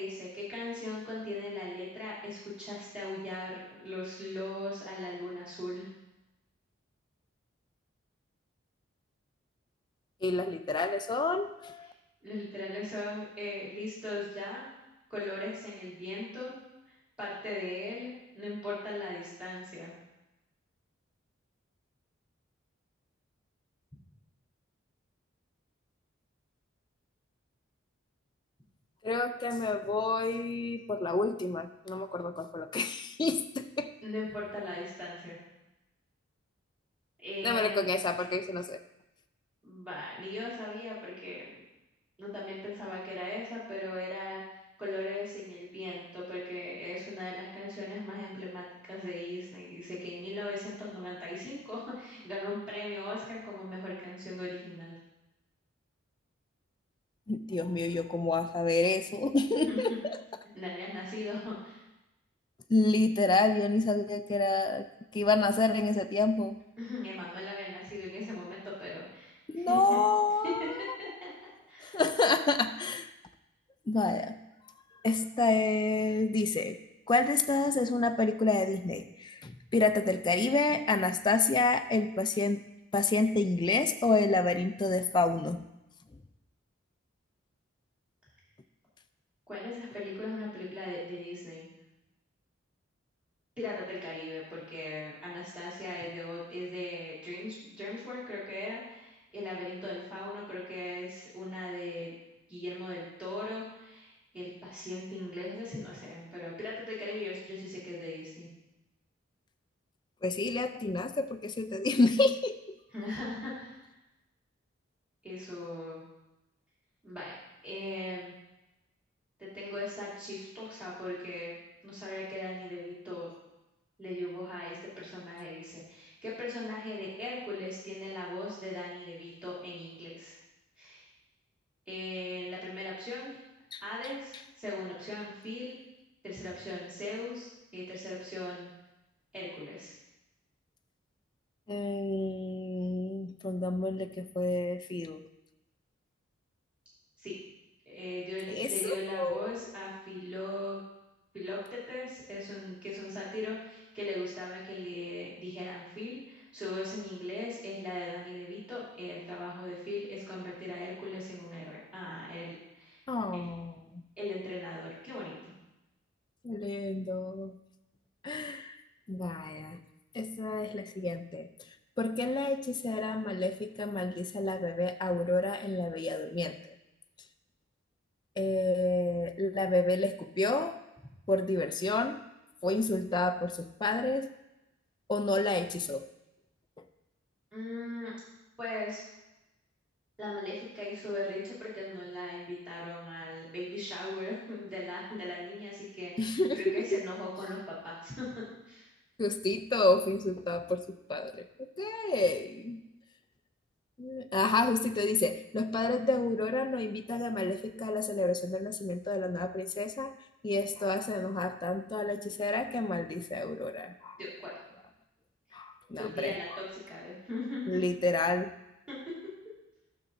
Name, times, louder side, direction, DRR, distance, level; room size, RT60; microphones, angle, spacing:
voice 1, 0.0-5.9 12.2-14.7 15.1-16.6 16.9-19.9 34.0-35.4 37.2-37.8 39.6-41.6 42.2-55.0 59.7-59.8 60.5-61.8 66.8-70.0 71.0-72.0 89.5-91.7 93.6-102.2 102.5-108.5 112.9-113.9 115.2-116.0 117.0-117.4 117.6-118.3 119.4-121.5 121.8-123.3 124.0-130.3 130.8-131.1 131.9-133.4 133.8-135.8 136.2-137.5 137.7-138.7 139.3-139.9 147.2-147.3 147.9-150.8 151.3-163.0 163.3-163.5 164.2-165.5 187.5-188.1 188.6-189.0 190.2-198.9 214.2-214.5 216.0-217.8 218.9-219.0, left 2 dB, 5° right, -10 dB, 2.6 m, -39 dB
voice 2, 10.2-11.9 29.0-33.9 37.4-38.8 57.3-60.2 62.7-64.9 65.1-66.6 69.5-70.8 71.8-73.1 73.9-74.4 74.9-76.8 77.1-82.6 82.9-85.7 86.1-86.2 110.2-112.8 133.7-133.8 141.7-145.2 148.5-149.5 163.1-164.0 166.4-167.6 168.2-168.8 169.1-169.8 170.1-176.8 178.4-180.8 181.3-182.2 182.6-184.3 185.1-186.1 186.8-186.9 196.2-197.0 199.2-202.8 204.0-210.1 210.4-214.2 215.5-216.6 217.7-218.5, left 3 dB, 20° left, 10 dB, 0.3 m, -29 dB
12.5 x 6.9 x 2.6 m, 0.94 s
head